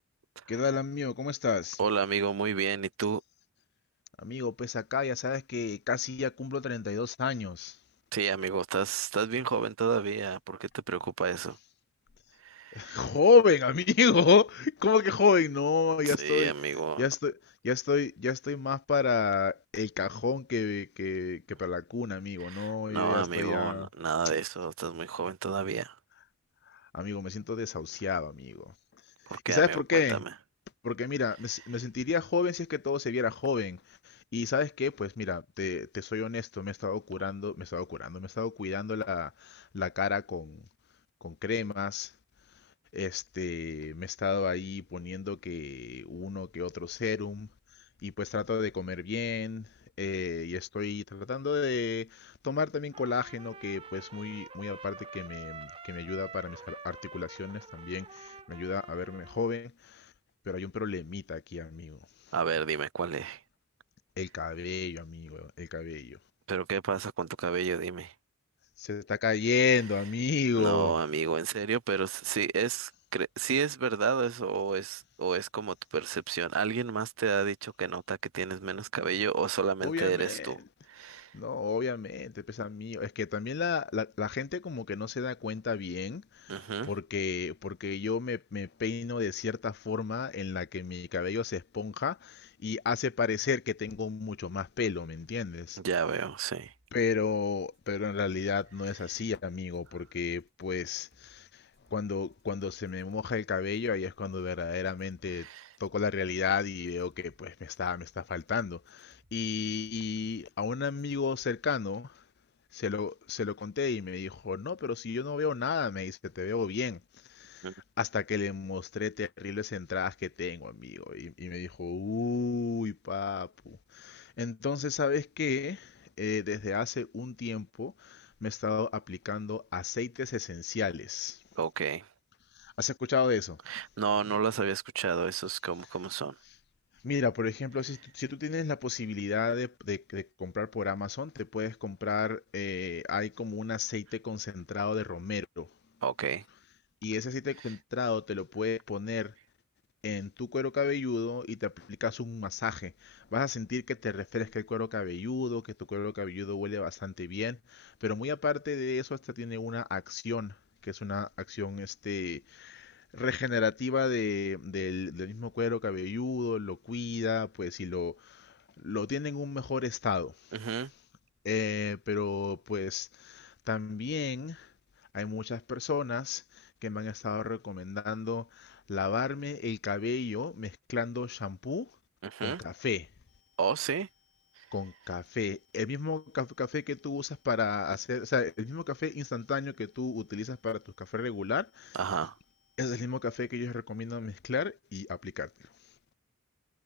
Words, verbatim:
¿Qué tal, amigo? ¿Cómo estás? Hola amigo, muy bien. ¿Y tú? Amigo, pues acá ya sabes que casi ya cumplo treinta y dos años. Sí, amigo, estás, estás bien joven todavía. ¿Por qué te preocupa eso? Joven, amigo. ¿Cómo que joven? No, ya Sí, estoy, amigo. ya estoy, ya estoy, ya estoy más para el cajón que, que, que para la cuna, amigo. No, yo No, ya estoy amigo, no- ya, nada de eso. Estás muy joven todavía. amigo, me siento desahuciado, amigo. ¿Por ¿Y qué, sabes amigo? por qué? Cuéntame. Porque mira, me, s- me sentiría joven si es que todo se viera joven. Y ¿sabes qué? Pues mira, te, te soy honesto, me he estado curando, me he estado curando, me he estado cuidando la, la cara con, con cremas. Este, me he estado ahí poniendo que uno que otro serum. Y pues trato de comer bien. Eh, y estoy tratando de tomar también colágeno, que pues muy, muy aparte que me, que me ayuda para mis ar- articulaciones, también me ayuda a verme joven. Pero hay un problemita aquí, amigo. A ver, dime cuál es. El cabello, amigo, el cabello. ¿Pero qué pasa con tu cabello? Dime. Se está cayendo, No, amigo. amigo, en serio, pero s- sí es, cre- sí es verdad eso o es, o es como tu percepción. ¿Alguien más te ha dicho que nota que tienes menos cabello o solamente eres tú? Obviamente. No, obviamente, pues amigo. Es que también la, la, la gente como que no se da cuenta bien Ujú. porque, porque yo me, me peino de cierta forma en la que mi cabello se esponja y hace parecer que tengo mucho más pelo, ¿me entiendes? Ya veo, sí. Pero, pero en realidad no es así, amigo, porque pues cuando, cuando se me moja el cabello, ahí es cuando verdaderamente toco la realidad y veo que pues me está, me está faltando. Y, y a un amigo cercano se lo, se lo conté y me dijo, no, pero si yo no veo nada, me dice, te veo bien. Hasta que le mostré terribles entradas que tengo, amigo. Y, y me dijo, uy, papu. Entonces, ¿sabes qué? Eh, desde hace un tiempo me he estado aplicando aceites esenciales. Ok. ¿Has escuchado de eso? No, no las había escuchado, esos como, como son. Mira, por ejemplo, si, tú si tú tienes la posibilidad de, de- de comprar por Amazon, te puedes comprar, eh, hay como un aceite concentrado de romero. Ok. Y ese aceite concentrado te lo puedes poner en tu cuero cabelludo y te aplicas un masaje. Vas a sentir que te refresca el cuero cabelludo, que tu cuero cabelludo huele bastante bien, pero muy aparte de eso, hasta tiene una acción, que es una acción este regenerativa de, del, del mismo cuero cabelludo, lo cuida, pues y lo, lo tiene en un mejor estado. Ujú. Eh, pero pues también hay muchas personas que me han estado recomendando lavarme el cabello mezclando shampoo con Ujú. café. Oh, sí. Con café. El mismo ca- café que tú usas para hacer, o sea, el mismo café instantáneo que tú utilizas para tu café regular, Ajá. es el mismo café que yo recomiendo mezclar y aplicártelo.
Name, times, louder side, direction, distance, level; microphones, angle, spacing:
voice 1, 0.5-1.8 4.2-7.8 12.7-16.5 17.0-17.3 17.6-23.9 26.7-28.7 29.3-30.2 30.8-33.8 34.1-40.6 41.2-42.1 42.9-47.5 48.0-49.7 50.0-60.1 60.5-62.0 64.2-66.2 68.8-70.9 79.8-80.5 81.3-86.5 86.8-95.8 96.9-101.5 101.9-105.5 105.8-112.1 112.7-117.0 117.4-131.4 132.6-133.6 137.0-145.7 147.0-149.3 150.0-160.5 160.8-168.5 168.8-170.3 171.4-174.7 175.1-176.4 176.8-181.9 182.4-183.1 184.7-192.0 192.8-195.5, left 5 dB, 50° left, 0.5 m, -31 dB
voice 2, 1.8-3.2 8.1-11.6 12.4-13.0 16.0-17.0 22.4-26.0 29.3-30.2 62.3-63.4 66.5-68.1 70.6-80.6 80.9-81.3 86.5-86.9 95.8-96.7 105.4-105.7 117.6-117.7 131.6-132.1 133.7-136.3 146.0-146.4 170.5-170.9 182.2-182.6 183.6-184.1 191.9-192.3, right 6 dB, 75° right, 0.6 m, -31 dB
Trumpet, 52.9-59.7, right 5 dB, 25° right, 0.6 m, -47 dB
sound 1, 95.2-111.2, equal, 50° right, 7.4 m, -67 dB
sound 2, 183.3-193.5, left 9 dB, 35° left, 5.0 m, -72 dB
head